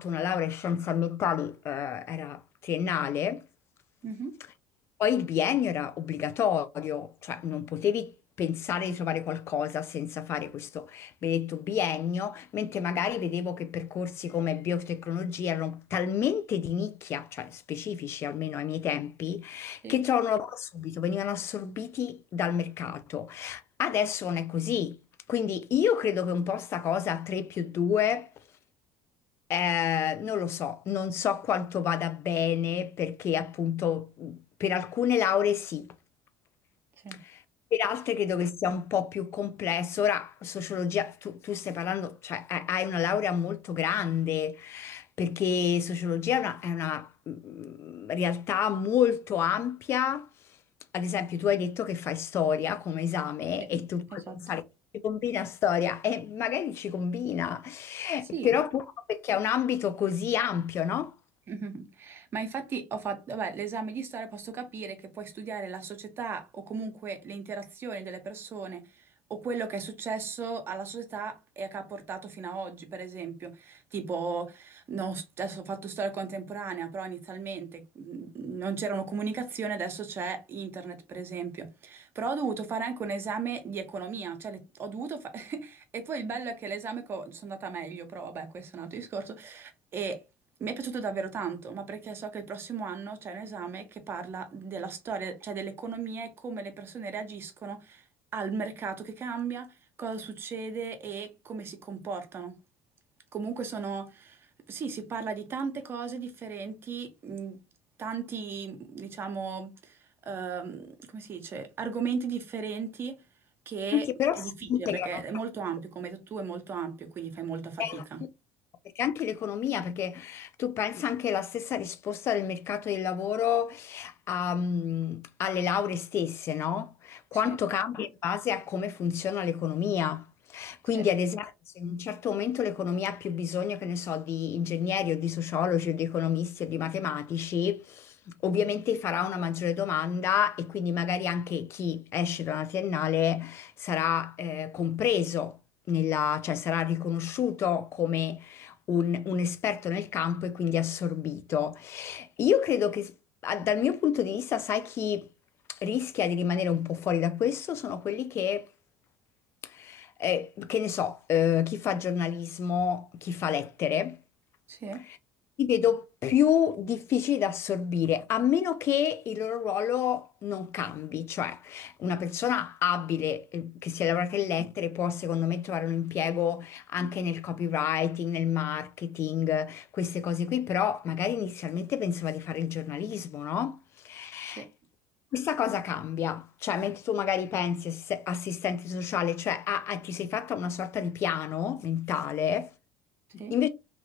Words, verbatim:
una laurea in scienze ambientali eh, era triennale, mm-hmm. poi il biennio era obbligatorio, cioè non potevi pensare di trovare qualcosa senza fare questo benedetto biennio, mentre magari vedevo che percorsi come biotecnologia erano talmente di nicchia, cioè specifici almeno ai miei tempi, sì. che trovano lavoro subito, venivano assorbiti dal mercato. Adesso non è così, quindi io credo che un po' sta cosa tre più due, eh, non lo so, non so quanto vada bene, perché appunto per alcune lauree sì, sì. per altre credo che sia un po' più complesso. Ora, sociologia, tu, tu stai parlando, cioè hai hai una laurea molto grande, perché sociologia è una, è una mm, realtà molto ampia. Ad esempio, tu hai detto che fai storia come esame e tu puoi Esatto. pensare che ci combina storia e magari ci combina, Sì. però appunto perché è un ambito così ampio, no? Mhm. Ma infatti ho fatto, vabbè, l'esame di storia, posso capire che puoi studiare la società o comunque le interazioni delle persone o quello che è successo alla società e che ha portato fino a oggi, per esempio. Tipo, no, adesso ho fatto storia contemporanea, però inizialmente mh, non c'era una comunicazione, adesso c'è internet, per esempio. Però ho dovuto fare anche un esame di economia, cioè le- ho dovuto fare... E poi il bello è che l'esame co- sono andata meglio, però vabbè, questo è un altro discorso. E mi è piaciuto davvero tanto, ma perché so che il prossimo anno c'è un esame che parla della storia, cioè dell'economia e come le persone reagiscono al mercato che cambia, cosa succede e come si comportano. Comunque sono, sì, si parla di tante cose differenti, mh, tanti, diciamo, ehm, come si dice, argomenti differenti Sì, che però è si difficile perché integrano. è molto ampio, come hai detto tu è molto ampio, quindi fai molta fatica. Eh, Perché anche l'economia, perché tu pensa anche alla stessa risposta del mercato del lavoro a, mm, alle lauree stesse, no? Quanto Sì, cambia in base a come funziona l'economia. Quindi, ad sì, esempio, se in un certo momento l'economia ha più bisogno, che ne so, di ingegneri o di sociologi o di economisti o di matematici, ovviamente farà una maggiore domanda e quindi magari anche chi esce da una triennale sarà eh, compreso nella, cioè sarà riconosciuto come un, un esperto nel campo e quindi assorbito. Io credo che a- dal mio punto di vista, sai chi rischia di rimanere un po' fuori da questo? Sono quelli che eh, che ne so, eh, chi fa giornalismo, chi fa lettere, sì, li vedo più difficili da assorbire, a meno che il loro ruolo non cambi, cioè una persona abile eh, che si è laureata in lettere può secondo me trovare un impiego anche nel copywriting, nel marketing, queste cose qui, però magari inizialmente pensava di fare il giornalismo, no? sì, Questa cosa cambia, cioè mentre tu magari pensi ass- assistente sociale, cioè ah, ah, ti sei fatta una sorta di piano mentale, sì. invece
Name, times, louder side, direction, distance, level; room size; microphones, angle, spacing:
voice 1, 0.0-3.4 5.0-8.1 8.4-25.0 25.3-28.3 29.5-35.9 37.2-37.4 37.7-50.3 50.9-54.6 55.0-61.1 113.9-115.2 117.8-118.0 119.0-130.2 130.5-138.2 138.4-145.6 145.9-153.1 153.4-155.3 155.7-158.7 159.6-164.2 165.1-165.2 165.6-183.8 184.0-184.6 185.3-192.7 193.5-193.7, left 9 dB, 45° left, 0.4 m, -29 dB
voice 2, 4.0-4.4 19.8-20.0 37.0-37.2 53.6-53.7 54.1-54.4 58.3-58.5 61.5-90.2 90.6-98.0 98.3-102.6 103.3-107.6 108.0-113.2 113.7-114.1 114.3-118.2 127.3-127.6 130.9-131.0 164.7-165.0 184.5-184.7 193.4-193.6, right 5 dB, 40° right, 0.8 m, -36 dB
2.9 x 2.6 x 2.8 m
hypercardioid pair, 75°, 6 cm